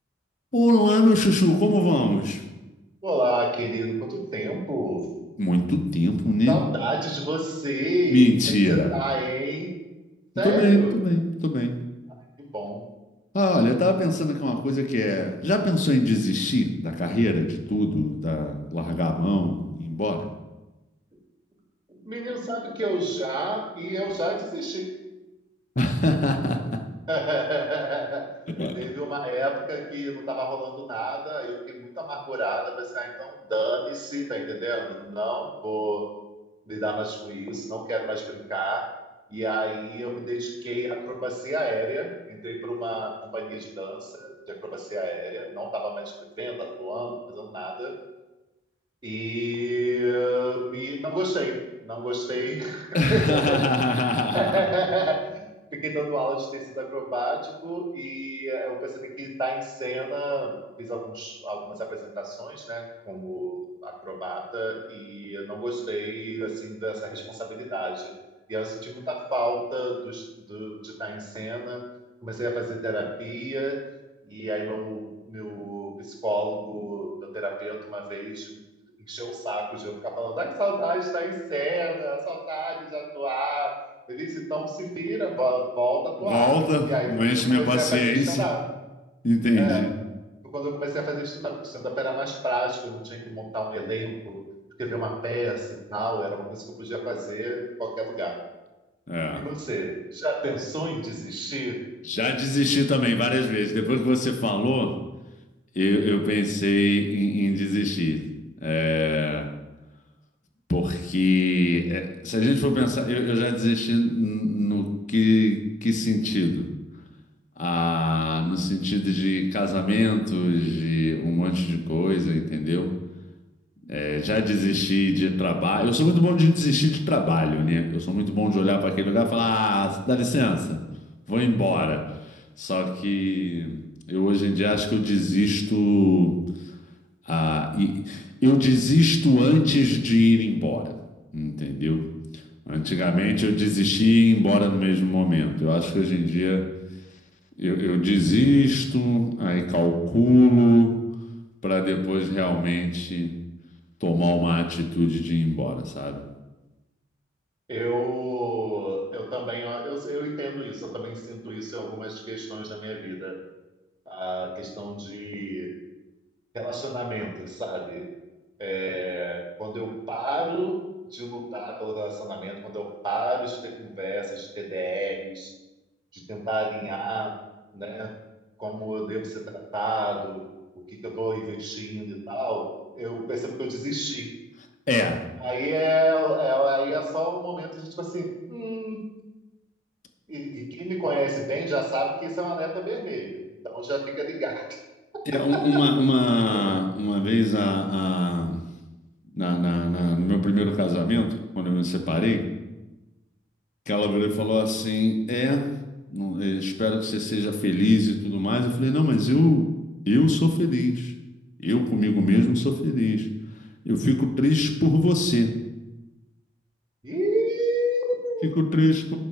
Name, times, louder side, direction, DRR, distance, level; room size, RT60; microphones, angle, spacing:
voice 1, 0.5-2.4 5.4-6.6 8.1-8.9 10.4-11.8 13.3-20.3 25.8-26.8 28.6-28.7 52.9-54.5 86.2-88.4 89.2-89.9 99.1-99.4 102.0-104.9 105.8-108.2 108.6-109.5 110.7-116.7 117.6-122.9 123.9-130.8 131.3-132.0 132.6-136.3 137.3-140.9 141.3-142.0 142.7-146.6 147.6-150.9 151.6-153.3 154.0-156.2 184.9-185.2 195.3-198.6 199.3-202.4 203.9-205.7 206.1-209.6 210.1-211.1 211.6-213.3 213.8-215.5 218.4-219.2, left 1 dB, 40° left, 6 dB, 1.0 m, -22 dB
voice 2, 3.0-5.1 6.5-9.7 10.4-10.9 12.4-12.8 21.9-24.9 27.1-28.3 28.7-36.0 36.7-38.9 39.3-47.9 49.0-60.5 60.8-68.1 68.5-71.8 72.2-73.8 74.2-78.6 79.1-83.8 84.1-86.5 86.8-88.6 89.6-89.9 90.4-94.4 94.8-98.4 99.4-101.8 157.7-163.4 164.1-165.7 166.5-168.1 168.6-170.8 171.1-175.5 176.1-177.3 177.7-178.1 178.6-180.4 180.9-184.3 185.4-189.1 190.3-194.7 195.3-195.8 196.5-196.7 217.0-218.5, right 1 dB, 25° right, 0 dB, 1.8 m, -30 dB
11.0 x 6.0 x 5.7 m, 1.1 s
head